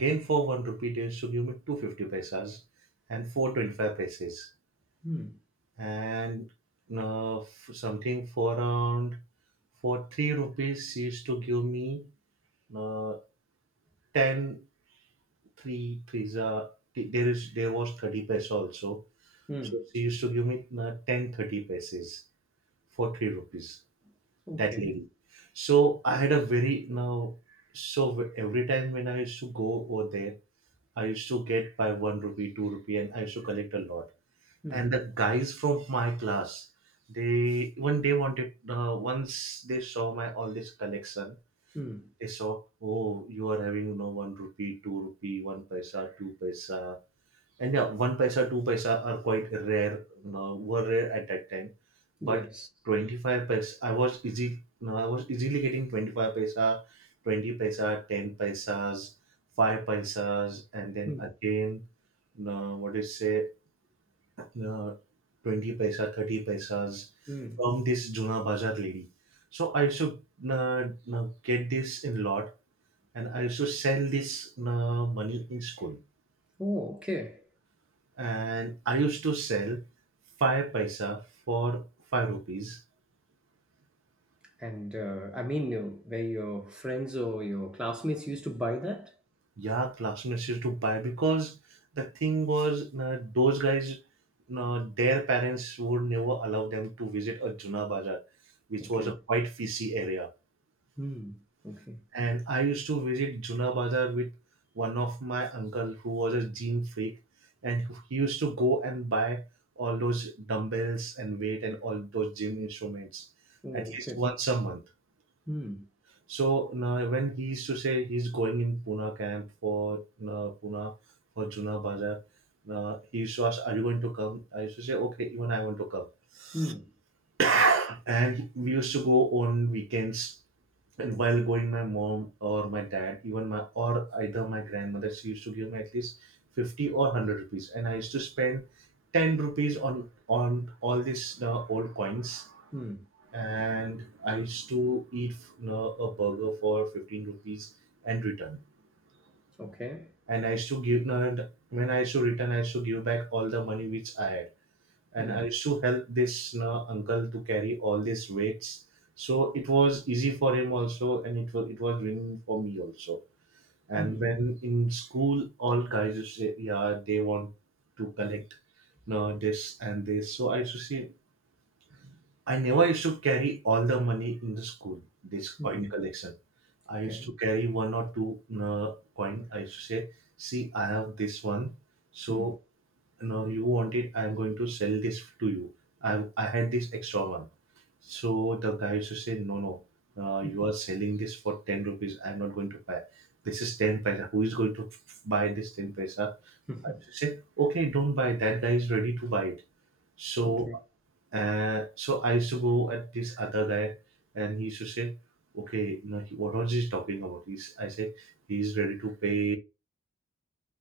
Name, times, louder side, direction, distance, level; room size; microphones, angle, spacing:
voice 1, 0.0-2.6 3.1-4.5 5.8-6.5 6.9-9.2 9.8-12.1 12.7-13.2 14.1-14.6 15.6-16.7 17.0-19.0 19.7-22.2 23.0-23.8 24.5-25.1 25.3-27.3 27.7-30.4 31.0-34.1 34.7-36.7 37.1-41.3 42.2-47.0 47.6-51.7 52.2-52.4 52.9-56.8 57.3-59.1 59.6-61.8 62.4-63.5 64.4-65.0 65.4-67.1 67.6-69.1 69.5-72.5 73.1-76.0 78.2-79.8 80.4-81.8 82.1-82.8 89.6-91.6 91.9-94.0 94.5-98.2 98.7-100.3 102.1-104.3 104.8-107.1 107.6-109.4 109.8-113.3 113.7-114.8 116.3-120.9 121.4-122.2 122.6-126.1 126.4-126.6 127.4-130.4 131.0-136.2 136.6-138.6 139.1-142.6 143.3-147.7 148.0-148.6 150.3-154.5 155.1-158.8 159.2-163.2 163.9-167.5 168.0-168.4 169.1-171.1 172.0-172.1 172.5-176.3 176.9-180.1 180.4-181.8 182.1-182.5 183.2-185.7 186.0-187.5 188.0-189.8 190.2-193.1 193.4-194.9 195.2-196.4 196.8-199.6 200.2-200.7 201.3-203.9 204.3-205.1 205.5-209.6, right 3 dB, 85° right, 0.6 m, -30 dB
voice 2, 5.0-5.4 19.5-19.8 24.5-25.0 34.6-34.9 41.7-42.1 52.2-52.7 61.0-61.2 67.3-67.6 76.6-77.4 84.6-89.2 98.8-99.1 101.0-101.4 101.6-102.0 113.6-114.2 115.5-115.9 126.5-126.9 142.7-143.0 149.6-150.1 155.2-155.5 164.0-164.3 175.6-175.9 176.9-177.3 182.3-182.5 190.4-190.5 196.7-197.0 200.4-200.8, equal, 5° right, 0.5 m, -35 dB
3.3 x 2.2 x 2.6 m
head